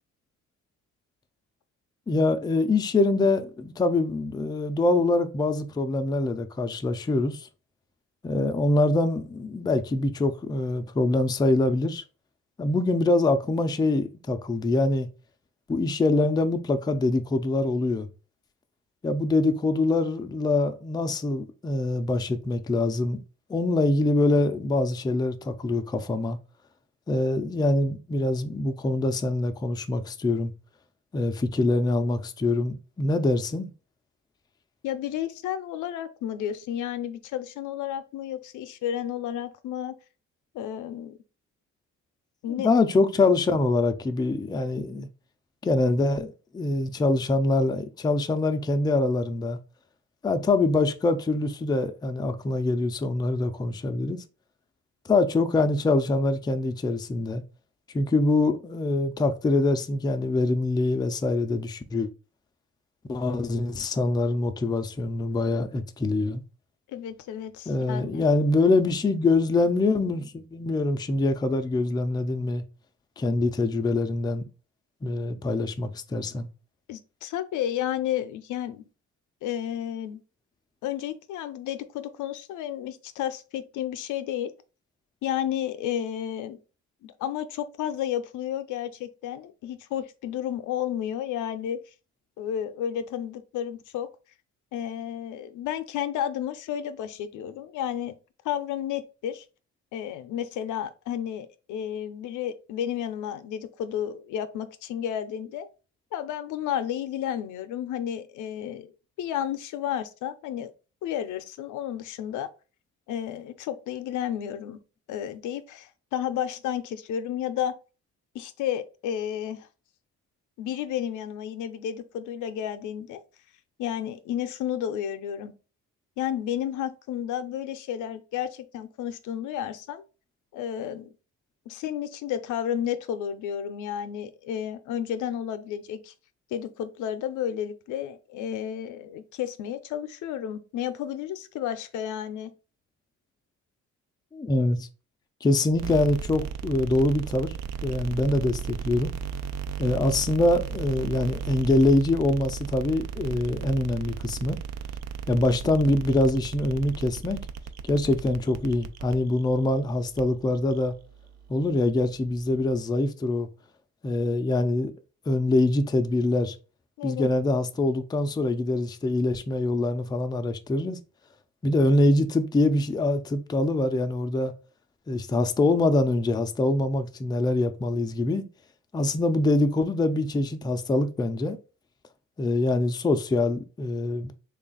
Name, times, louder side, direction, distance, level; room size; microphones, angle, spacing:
voice 1, 2.1-7.5 8.2-12.0 12.6-15.1 15.7-18.1 19.0-23.2 23.5-26.4 27.1-30.5 31.1-33.7 42.5-45.1 45.6-49.6 50.2-54.2 55.1-57.4 57.9-62.1 63.1-66.4 67.7-72.6 73.2-74.5 75.0-76.5 144.3-144.9 145.4-149.1 149.8-154.6 155.3-157.4 157.9-160.9 161.5-163.5 164.0-164.9 165.3-166.6 167.0-171.0 171.6-174.5 175.1-178.4 178.9-181.6 182.4-184.3, left 2 dB, 15° left, 0.3 m, -24 dB
voice 2, 34.8-39.9 40.5-41.2 42.4-42.7 66.9-68.2 76.9-78.8 79.4-80.2 80.8-84.5 85.2-86.6 87.0-91.8 92.4-94.1 94.7-98.1 98.4-99.4 99.9-105.7 106.1-108.9 109.2-110.7 111.0-112.5 113.1-114.8 115.1-117.7 118.3-119.7 120.6-123.2 123.8-125.5 126.2-130.0 130.5-131.1 131.7-136.1 136.5-142.5 167.0-167.3, left 10 dB, 80° left, 0.5 m, -32 dB
sound 1, 145.7-162.8, right 7 dB, 60° right, 0.4 m, -36 dB
3.3 x 2.4 x 3.8 m
cardioid pair, 90°, 30 cm